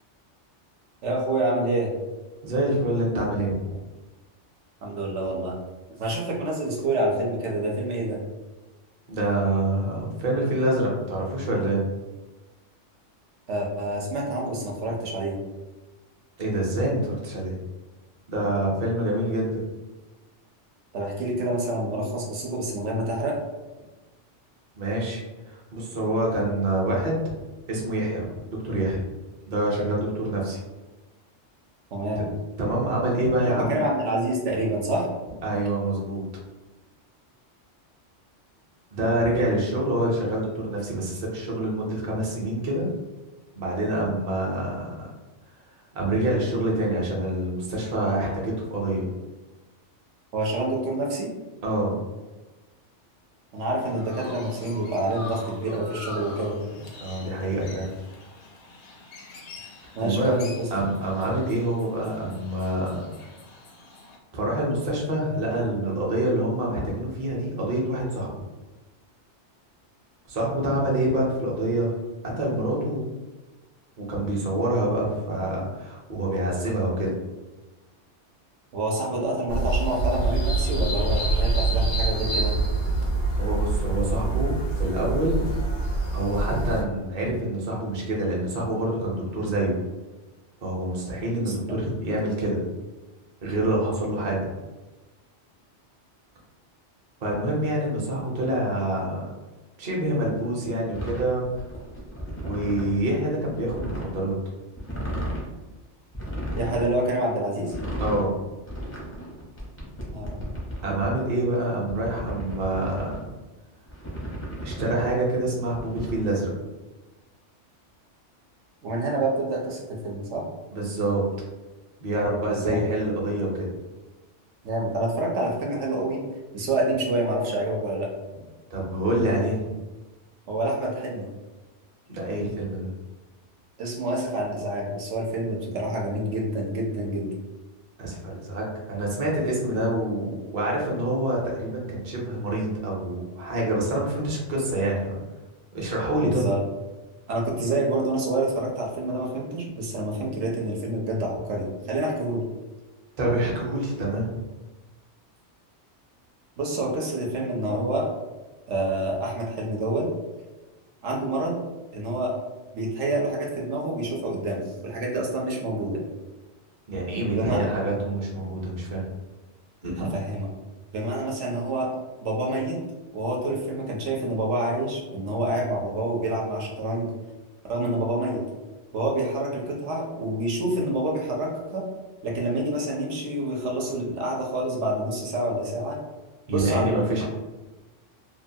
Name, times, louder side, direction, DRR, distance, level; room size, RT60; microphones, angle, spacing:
voice 1, 1.0-1.9 4.8-5.6 6.0-8.2 13.5-15.4 20.9-23.4 31.9-32.3 33.5-35.1 50.3-51.3 53.5-56.6 59.9-60.7 78.7-82.5 91.4-91.8 106.5-107.7 110.1-110.4 118.8-120.4 122.5-122.8 124.6-126.2 126.5-128.1 130.5-131.3 133.8-137.3 146.2-146.6 147.3-152.4 156.6-158.1 158.7-160.1 161.0-161.6 161.9-162.4 162.7-166.0 167.3-167.6 170.0-170.5 170.9-172.0 172.2-172.8 173.1-177.1 177.7-178.4 178.9-181.8 182.2-186.0 186.5-187.0, right 1 dB, 75° right, -1 dB, 0.9 m, -27 dB
voice 2, 2.4-3.6 9.1-11.8 16.4-17.6 18.3-19.6 24.8-27.2 27.7-29.0 29.5-30.6 32.6-33.8 35.4-36.2 38.9-42.9 43.6-45.1 45.9-49.0 51.6-52.0 57.0-57.9 60.0-60.4 60.7-63.0 64.3-68.3 70.3-72.0 72.2-73.1 74.0-77.2 83.3-85.5 86.1-89.7 90.6-92.6 93.4-94.5 97.2-99.2 99.8-101.5 102.4-104.4 108.0-108.3 110.8-113.2 114.6-116.5 120.7-121.2 122.0-123.7 128.7-129.6 132.1-132.9 138.0-145.2 145.7-146.5 153.2-154.4 166.9-169.0 169.8-170.1 186.5-187.3, right 1 dB, 40° right, -3 dB, 0.7 m, -26 dB
Chirp tweet, 53.6-64.2, left 2 dB, 70° left, 0.9 m, -45 dB
sound 1, 79.5-86.8, right 2 dB, 90° left, 1.1 m, -25 dB
sound 2, 100.9-103.0 103.5-104.2 104.7-105.5 106.1-106.9 107.6-108.3 108.7-111.1 111.9-113.3 113.9-115.1 115.7-116.1, equal, 15° left, 0.5 m, -34 dB
2.8 x 2.2 x 2.6 m, 1.1 s
omnidirectional pair, 1.2 m